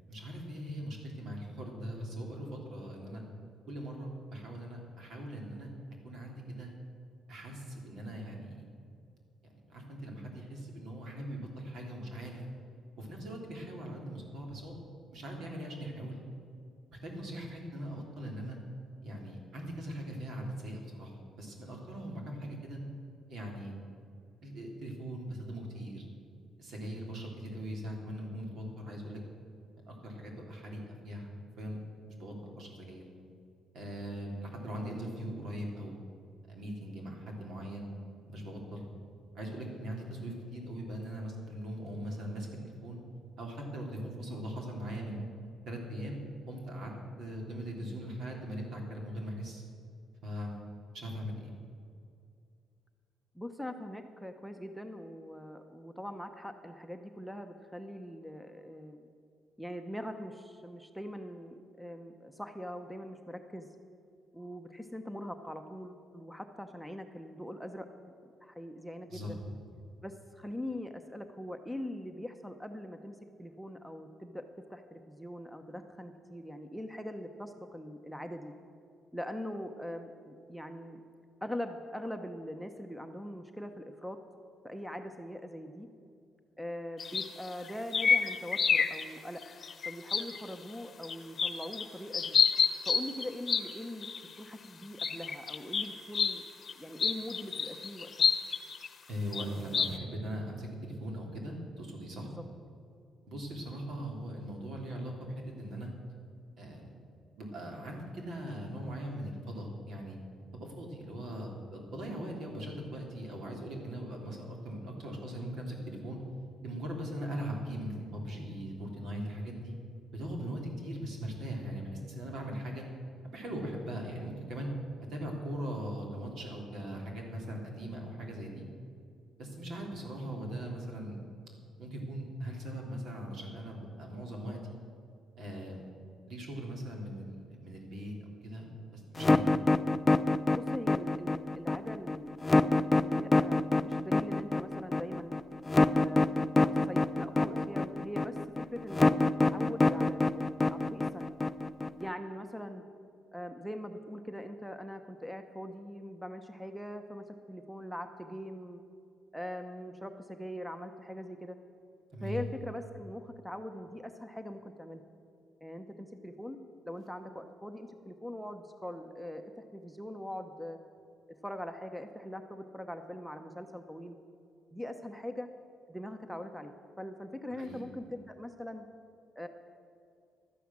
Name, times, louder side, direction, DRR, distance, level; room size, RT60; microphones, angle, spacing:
voice 1, 0.1-3.2 3.7-5.7 6.0-6.7 7.3-8.7 9.4-12.4 13.0-14.7 15.1-16.2 16.9-18.6 19.0-22.8 23.3-23.8 24.4-26.1 26.6-29.2 29.8-31.3 31.6-31.8 32.1-33.0 33.7-35.9 36.5-37.9 38.2-38.8 39.3-43.0 43.4-45.3 45.7-46.2 46.5-46.9 47.2-49.6 50.2-50.6 50.9-51.3 69.1-69.3 99.1-102.3 103.3-105.9 106.6-106.9 107.4-110.2 110.5-116.2 116.6-119.7 120.1-122.8 123.2-124.7 125.1-128.6 129.4-131.2 131.8-134.6 135.4-135.8 136.3-138.1 138.4-139.5 162.1-162.4 177.6-177.8, equal, 70° right, 1 dB, 3.2 m, -40 dB
voice 2, 53.3-59.1 59.6-63.7 64.3-67.9 68.4-69.4 70.0-78.5 79.1-81.0 81.4-84.2 84.6-85.9 86.6-89.4 89.8-92.4 92.9-94.1 94.4-98.1 102.2-102.4 140.5-145.4 145.9-148.4 148.7-151.3 152.0-152.8 153.3-158.8 159.3-161.6 162.2-165.0 165.6-170.8 171.4-174.2 174.7-175.5 175.9-178.9 179.4-179.5, equal, ahead, 7 dB, 0.9 m, -42 dB
sound 1, 87.0-89.0 89.4-90.5 91.0-91.8 92.1-93.7 94.0-94.2 95.0-96.4 96.7-96.8 97.0-98.9 99.3-99.4 99.7-99.9, left 6 dB, 45° left, 0.9 m, -28 dB
sound 2, 139.2-152.1, left 2 dB, 25° left, 0.5 m, -26 dB
12.5 x 10.0 x 7.4 m, 2.3 s
cardioid pair, 90°, 0 cm